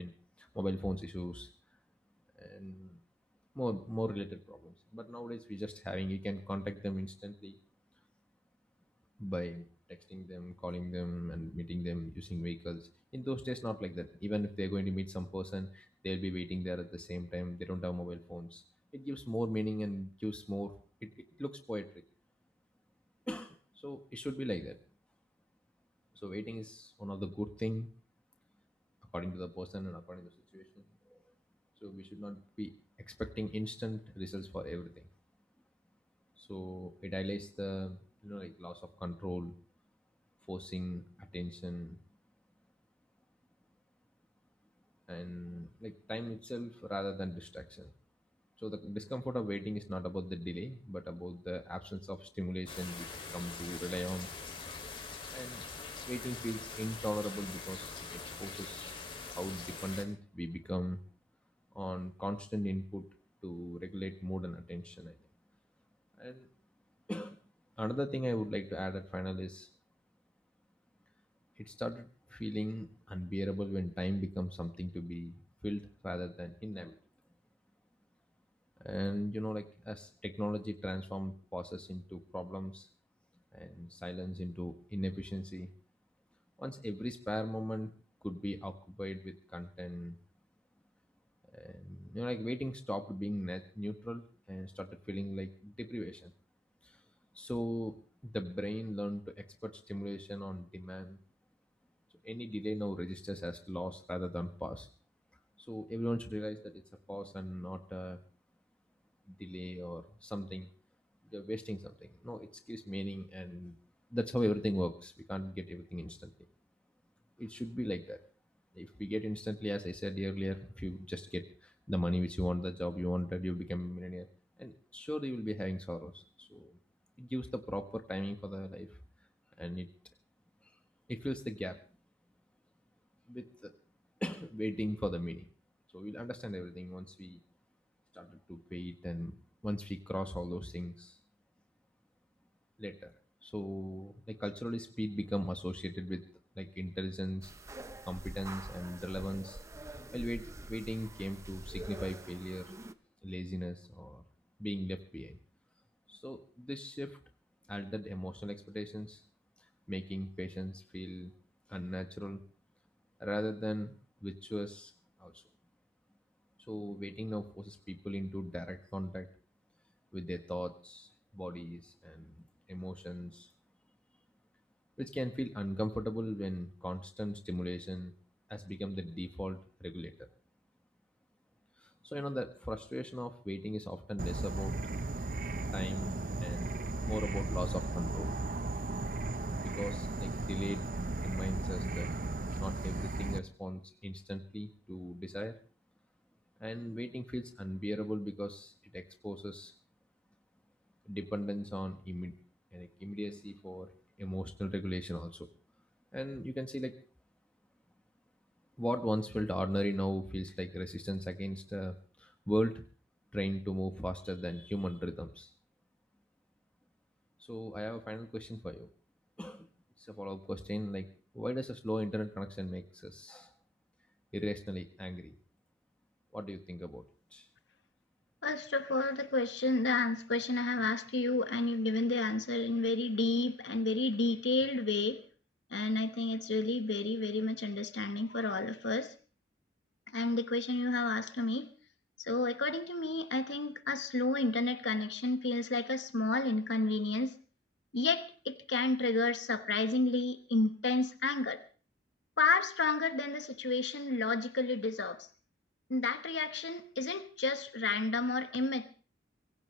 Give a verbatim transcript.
mobile phones issues and more more related problems. But nowadays we just having, you can contact them instantly by texting them, calling them, and meeting them using vehicles. In those days, not like that. Even if they're going to meet some person, they'll be waiting there at the same time. They don't have mobile phones. It gives more meaning and gives more. It, it looks poetic. So it should be like that. So waiting is one of the good thing according to the person and according to the situation. So we should not be expecting instant results for everything. So it highlights the, you know, like loss of control, forcing attention, and like time itself rather than distraction. So the discomfort of waiting is not about the delay, but about the absence of stimulation we come to rely on. And waiting feels intolerable because it exposes how dependent we become on constant input to regulate mood and attention, I think. And another thing I would like to add at final is, it started feeling unbearable when time becomes something to be filled rather than inhabited. And you know, like as technology transformed pauses into problems and silence into inefficiency, once every spare moment could be occupied with content, and you know, like waiting stopped being net neutral and started feeling like deprivation. So the brain learned to expert stimulation on demand. So any delay now registers as loss rather than pause. So everyone should realize that it's a pause and not a delay or something. You're wasting something. No, it gives meaning, and that's how everything works. We can't get everything instantly. It should be like that. If we get instantly, as I said earlier, if you just get the money which you want, the job you wanted, you become a millionaire, and sure you will be having sorrows. So it gives the proper timing for the life, and it it fills the gap with the waiting for the meaning. So we'll understand everything once we started to wait, and once we cross all those things later. So like culturally, speed become associated with like intelligence, competence, and relevance, while wait, waiting came to signify failure, laziness, or being left behind. So this shift altered emotional expectations, making patients feel unnatural rather than virtuous also. So waiting now forces people into direct contact with their thoughts, bodies, and emotions, which can feel uncomfortable when constant stimulation has become the default regulator. So you know the frustration of waiting is often less about time and more about loss of control, because like delayed reminds us that not everything responds instantly to desire, and waiting feels unbearable because it exposes dependence on imme- like immediacy for emotional regulation also. And you can see like what once felt ordinary now feels like resistance against a world trained to move faster than human rhythms. So I have a final question for you. It's a follow-up question like, why does a slow internet connection makes us irrationally angry? What do you think about it? First of all, the question, the ans- question I have asked you, and you've given the answer in very deep and very detailed way, and I think it's really very, very much understanding for all of us. And the question you have asked to me, so according to me, I think a slow internet connection feels like a small inconvenience, yet it can trigger surprisingly intense anger, far stronger than the situation logically deserves. That reaction isn't just random or immature,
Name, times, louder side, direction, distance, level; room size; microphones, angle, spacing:
voice 1, 0.0-1.5 2.4-3.0 3.5-7.5 9.2-18.6 18.9-20.7 21.0-21.1 21.4-22.0 23.3-24.8 26.2-27.9 29.1-30.8 31.1-31.2 31.8-32.7 33.1-35.0 36.4-39.5 40.5-42.0 45.1-47.9 48.6-54.3 55.3-55.6 56.1-59.0 59.3-61.0 61.7-63.0 63.4-65.2 66.2-66.5 67.1-67.4 67.8-69.7 71.6-75.3 75.6-76.9 78.8-82.9 83.5-85.7 86.6-88.0 88.2-90.2 91.5-96.3 96.8-97.0 97.3-98.0 98.2-101.2 102.2-104.9 105.6-108.2 109.3-110.7 111.2-113.8 114.1-116.3 117.4-118.3 118.7-124.3 124.6-126.8 127.2-129.0 129.6-129.9 131.1-131.8 133.3-133.7 134.2-135.5 135.9-137.4 138.1-139.3 139.6-141.2 142.8-143.1 143.4-146.2 146.6-147.8 148.1-149.6 150.1-152.7 153.2-154.2 154.6-155.4 156.1-157.2 157.7-159.2 159.9-161.3 161.7-162.4 163.2-163.9 164.2-164.9 165.2-165.4 166.7-169.3 170.1-173.5 175.0-178.1 178.5-180.1 181.8-184.7 185.7-188.3 189.4-190.9 191.2-192.1 192.6-195.5 196.6-199.7 201.0-202.3 202.7-203.9 204.2-205.5 206.1-207.0 208.8-212.8 213.3-215.5 217.4-218.9 219.4-219.7 220.0-221.1 221.3-223.5 224.3-225.3 226.3-227.0 227.3-227.5, equal, 5° left, 1.1 m, -39 dB
sound 1, 52.7-60.0, left 4 dB, 30° left, 2.8 m, -44 dB
sound 2, 147.4-152.9, right 1 dB, 15° right, 0.7 m, -46 dB
Insect / Frog, 184.2-193.4, right 2 dB, 50° right, 0.8 m, -36 dB
voice 2, 228.4-235.2 235.7-239.1 240.1-241.7 242.2-247.4 247.9-251.6 252.4-255.3 255.9-258.9, left 3 dB, 90° left, 1.2 m, -31 dB
24.5 x 17.0 x 3.2 m
head